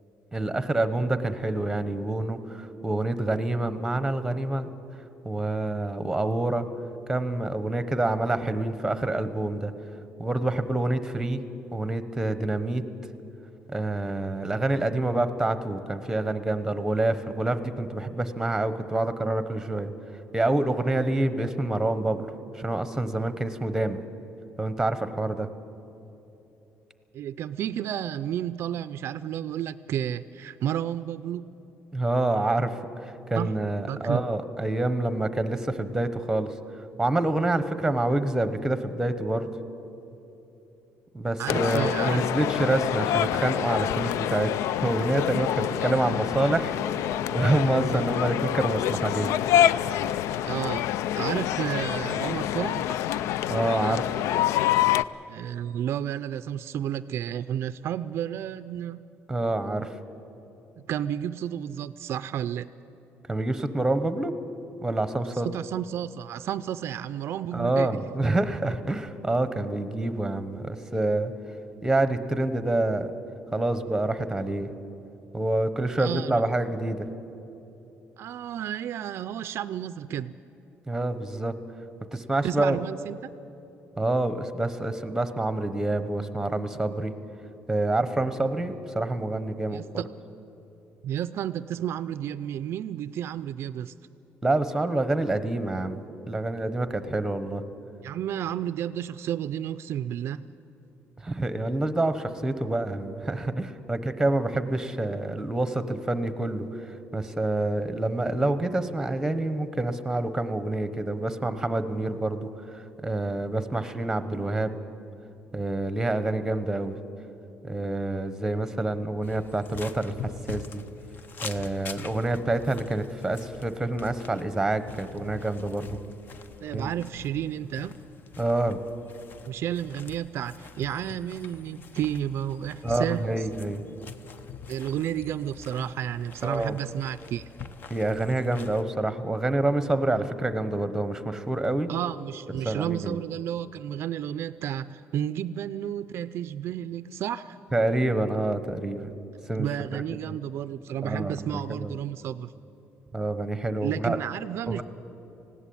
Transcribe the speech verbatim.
الاخر البوم ده كان حلو يعني، بونو واغنيه غنيمه، معنى الغنيمه و... واورا، كم اغنيه كده عملها حلوين في اخر البوم ده. وبرضه بحب له اغنيه فري، اغنيه ديناميت. آه الاغاني القديمه بقى بتاعته كان فيها اغاني جامده، الغلاف، الغلاف دي كنت بحب اسمعها قوي، كنت بقعد اكررها كل شويه. هي اول اغنيه ليه باسم مروان بابلو، عشان هو اصلا زمان كان اسمه داما، لو انت عارف الحوار ده. إيه، كان في كده ميم طالع مش عارف اللي هو بيقول لك آه، مروان بابلو. اه عارف. كان صح فاكره. اه ايام لما كان لسه في بدايته خالص. وعمل اغنيه على فكره مع ويجز قبل كده في بدايته برضه، بس عارف آه، ما آه، نزلتش رسمي عشان اتخانقوا على الفلوس بتاعتها. اغنيه تقريبا كانت بتتكلم عن مصالح، هم اصلا هما الاتنين كانوا مصلحجين. اه عارف آه، عمر فرج. اه عارف. آه، اللي هو بيقول لك عصام السوسو بيقول لك آه، احنا اصحاب بلدنا. اه عارف. كان بيجيب صوته بالظبط صح ولا إيه؟ كان بيجيب صوت مروان بابلو ولا عصام صوت صاصا؟ عصام صاصة، عصام صاصة يا عم، مروان بابلو اه. ايه؟ اه كان بيجيبه يا عم، بس آه، يعني الترند ده خلاص بقى راحت عليه، هو كل شوية بيطلع اه بحاجة جديدة. اه هي هو الشعب المصري كده. اه بالظبط. ما بتسمعش تسمع بقى؟ رومانسي انت؟ اه بس بس بس- بسمع عمرو دياب واسمع رامي صبري. آه عارف رامي صبري بصراحة مغني يا جامد اسطى، برضه. يا اسطى انت بتسمع عمرو دياب، مين مين بيطيع عمرو دياب يا اسطى؟ لا بسمع له الأغاني القديمة يا عم، الأغاني القديمة كانت حلوة والله. يا عم عمرو دياب ده شخصية بدينة اقسم بالله. ملناش دعوة بشخصيته بقى. أنا كده كده ما بحبش آه، الوسط الفني كله، بس آه، لما لو جيت أسمع أغاني ممكن أسمع له كام أغنية كده. وبسمع محمد منير برضو. آه، بسمع شيرين عبد الوهاب. آه، ليها أغاني جامدة أوي. آه، زي مثلا أغنية بتاعت الوتر الحساس دي. آه، الأغنية بتاعتها اللي كانت في أسف في فيلم آسف على الإزعاج كانت أغنية جامدة برضو. طيب عارف شيرين انت ها؟ اه. مش هي اللي مغنية بتاعت يا عاملني كتيبة اه هي واحساس؟ هي. الاغنية دي جامدة بصراحة، يعني بصراحة بحب اه اسمعها كتير. هي اغانيها جامده قوي بصراحه، واغاني رامي صبري على فكره جامده برضه، هو مش مشهور قوي اه مش بس مش اغاني رامي صبري ده جامده. اللي هو كان مغني الاغنية بتاع نجيب بنوتة تشبه لك صح؟ تقريبا اه تقريبا بس مش بأغانيه متاكد. جامدة برضه بصراحة، بحب اه اغاني أسمعه برضه حلوه. رامي صبري. اه اغاني حلوه لكن وه- عارف بقى مش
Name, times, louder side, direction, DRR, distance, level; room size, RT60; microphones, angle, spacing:
voice 1, 0.3-4.7 5.2-6.6 7.1-9.7 10.2-11.4 11.7-12.8 13.7-19.9 20.3-22.3 22.5-24.0 24.6-25.5 31.9-36.5 37.0-39.5 41.1-49.3 53.5-54.1 59.3-59.9 63.3-64.3 64.8-65.5 67.5-71.3 71.8-73.1 73.5-74.7 75.3-77.1 80.9-81.5 82.1-82.8 84.0-87.1 87.7-90.0 94.4-97.6 101.2-114.7 115.5-117.0 117.6-120.8 121.4-125.9 126.7-126.9 128.4-128.8 132.8-133.8 136.4-136.8 137.9-141.9 142.6-143.2 147.7-149.1 149.5-149.7 149.9-150.3 151.0-151.9 153.1-154.2 154.7-154.8, right 2 dB, 10° right, 12 dB, 1.0 m, -27 dB
voice 2, 27.1-31.5 33.4-33.5 33.9-34.2 41.4-42.2 47.9-48.1 50.4-50.9 51.2-53.0 55.3-59.0 60.9-62.7 65.4-68.0 76.0-76.4 78.2-80.4 82.4-83.2 89.7-90.0 91.0-93.9 98.0-100.5 126.6-128.0 129.5-133.3 134.7-137.5 141.9-147.6 149.6-152.5 153.8-154.8, right 10 dB, 60° right, 14 dB, 0.4 m, -31 dB
sound 1, 41.5-55.0, left 11 dB, 90° left, 0.4 m, -26 dB
sound 2, 119.2-138.8, left 6 dB, 45° left, 0.8 m, -44 dB
19.5 x 16.0 x 8.6 m, 2.9 s
cardioid pair, 135°, 5 cm